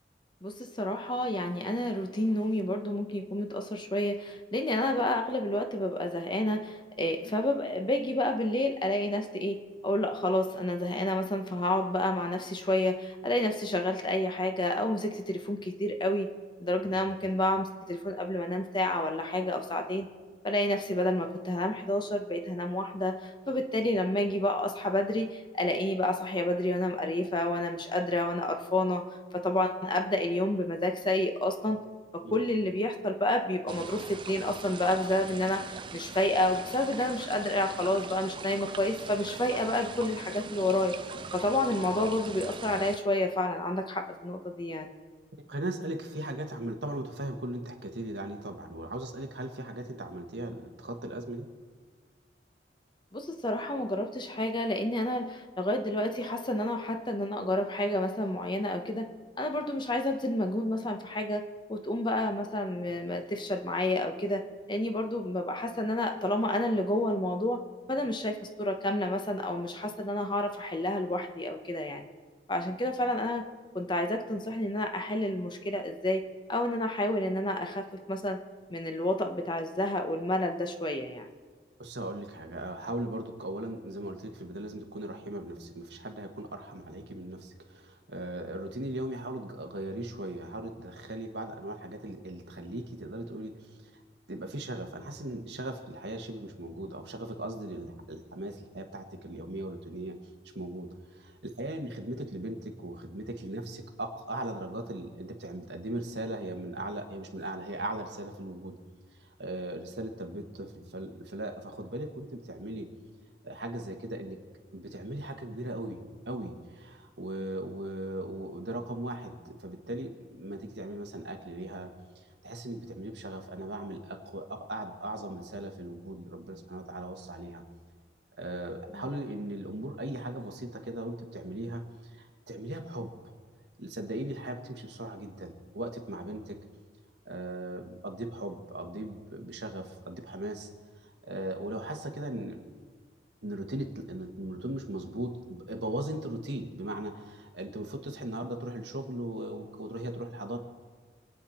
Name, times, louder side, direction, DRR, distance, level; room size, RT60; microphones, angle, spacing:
voice 1, 0.4-9.6 9.8-16.3 16.6-20.1 20.4-29.0 29.3-31.8 32.1-41.0 41.3-44.9 53.1-59.1 59.4-64.4 64.7-67.6 67.9-72.1 72.5-73.5 73.7-78.4 78.7-81.3 128.9-129.0, left 1 dB, 25° left, 5 dB, 1.0 m, -30 dB
sound 1, 33.7-43.0, right 4 dB, 30° right, 0.5 m, -42 dB
voice 2, 45.5-51.5 81.8-93.8 94.3-100.2 100.5-108.7 109.2-112.9 113.4-114.4 114.7-121.9 122.4-127.6 128.4-131.8 132.2-133.1 133.8-136.6 137.3-140.7 141.2-142.6 143.4-150.6, right 1 dB, 80° right, 4 dB, 1.8 m, -38 dB
27.0 x 9.3 x 4.4 m, 1.5 s
head